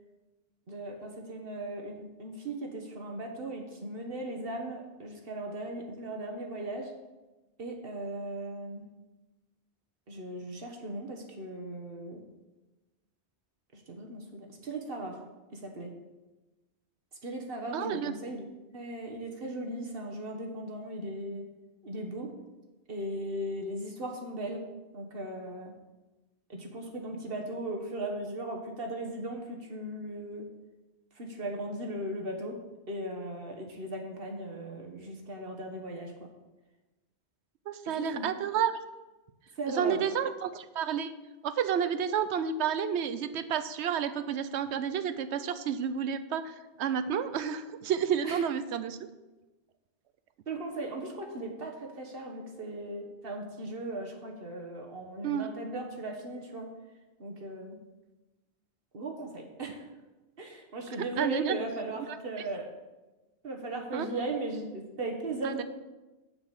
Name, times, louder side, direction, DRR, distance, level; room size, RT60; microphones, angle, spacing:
voice 1, 0.7-6.9 7.6-8.9 10.1-12.2 13.7-15.2 15.5-15.9 17.2-18.4 18.7-21.4 21.8-22.3 22.9-24.6 24.9-25.7 26.5-30.5 31.2-32.5 32.9-36.1 38.0-38.3 39.6-40.0 48.2-48.4 50.5-56.7 57.2-57.8 58.9-59.8 60.4-62.7 63.4-65.6, right 1 dB, 60° right, 1 dB, 1.5 m, -37 dB
voice 2, 17.7-18.1 37.7-38.8 39.7-41.1 41.4-49.0 55.2-55.5 61.0-61.5 63.9-64.1 65.4-65.6, right 8 dB, 85° right, 12 dB, 0.9 m, -30 dB
6.9 x 5.9 x 7.4 m, 1.1 s
omnidirectional pair, 1.1 m